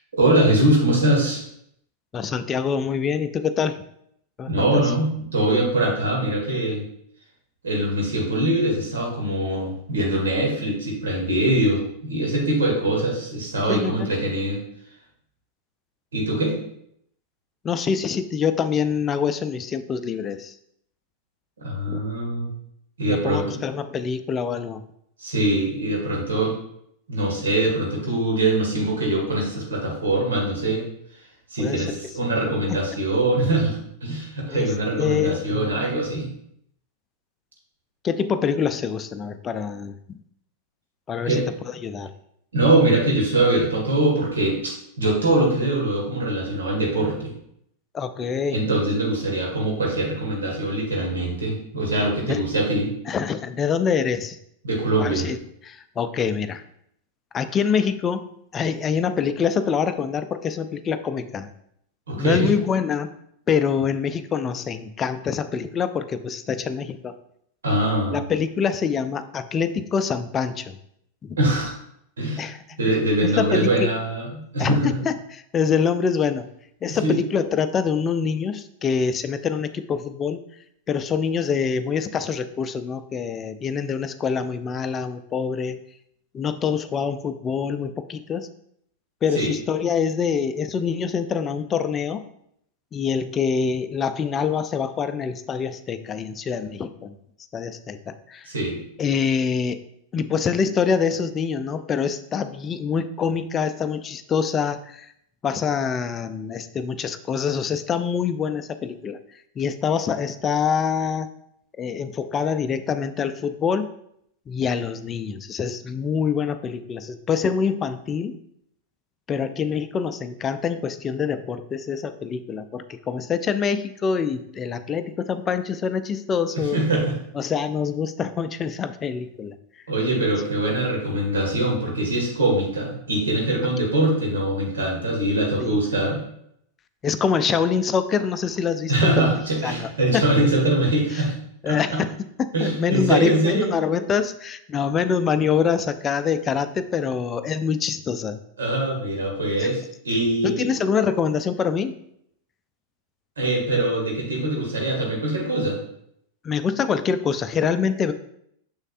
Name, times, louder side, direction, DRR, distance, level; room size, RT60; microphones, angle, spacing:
voice 1, 0.1-1.5 4.5-6.8 7.6-14.6 16.1-16.5 21.6-22.5 23.0-23.4 25.2-26.6 27.1-30.9 31.5-36.3 41.2-41.4 42.5-47.3 48.5-52.9 54.6-55.3 62.1-62.5 67.6-68.2 71.4-71.7 72.2-72.5 72.8-75.0 76.9-77.1 89.4-89.5 98.5-98.8 126.5-127.1 129.9-136.2 138.9-141.3 141.7-142.0 142.5-143.7 148.6-150.7 153.4-155.8, right 1 dB, 70° right, -1 dB, 1.9 m, -22 dB
voice 2, 2.1-3.8 4.4-4.7 13.7-14.1 17.6-20.5 21.9-22.0 23.1-24.8 31.6-31.9 32.4-32.8 34.5-36.3 38.0-39.9 41.1-41.4 41.8-42.1 47.9-48.6 52.3-52.4 53.1-54.4 55.0-56.6 57.3-58.2 58.5-61.5 62.1-63.1 63.5-67.1 68.1-70.8 71.2-71.4 72.4-72.6 73.2-73.9 74.6-76.5 76.8-80.4 80.9-85.8 86.3-88.5 89.2-92.2 92.9-97.2 97.5-98.5 99.0-99.8 100.1-105.1 105.4-109.2 109.6-111.3 111.8-113.9 114.5-118.3 119.3-126.8 127.3-129.5 135.6-135.8 137.0-139.3 139.6-140.2 141.1-141.2 141.6-142.0 142.4-148.4 149.6-149.7 150.4-151.9 156.4-158.1, left 6 dB, 25° left, 10 dB, 0.4 m, -25 dB
6.4 x 6.3 x 2.5 m, 0.72 s
figure-of-eight pair, 90°, 0 cm